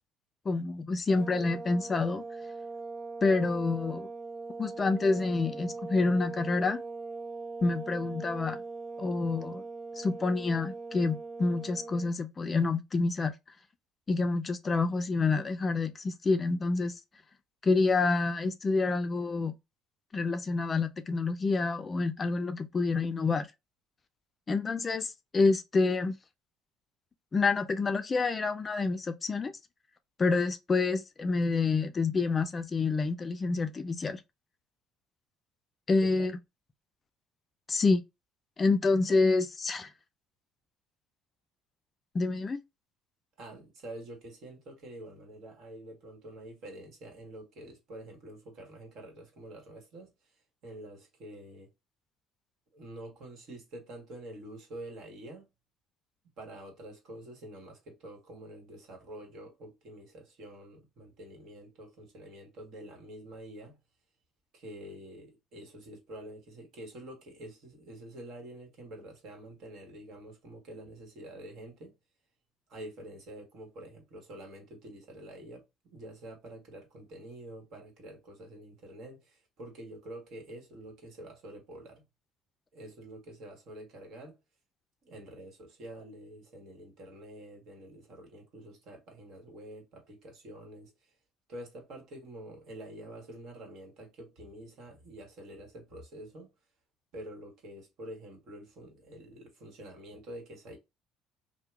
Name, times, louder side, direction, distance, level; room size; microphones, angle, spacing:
voice 1, 0.5-2.2 3.2-4.1 4.6-6.8 7.6-8.6 9.0-9.6 10.0-13.3 14.1-17.0 17.6-19.5 20.1-23.5 24.5-26.2 27.3-29.5 30.2-34.2 35.9-36.4 37.7-38.0 38.6-39.9 42.1-42.6, left 3 dB, 25° left, 0.4 m, -28 dB
sound 1, 1.1-12.1, right 3 dB, 5° right, 1.0 m, -41 dB
voice 2, 36.0-36.3 39.1-39.2 43.4-50.1 50.6-51.7 52.7-55.5 56.4-63.8 64.5-71.9 72.7-75.6 75.9-82.0 82.7-84.4 85.0-91.1 91.5-96.5 97.1-100.8, right 1 dB, 65° right, 1.4 m, -47 dB
2.8 x 2.2 x 3.3 m
cardioid pair, 115°, 0 cm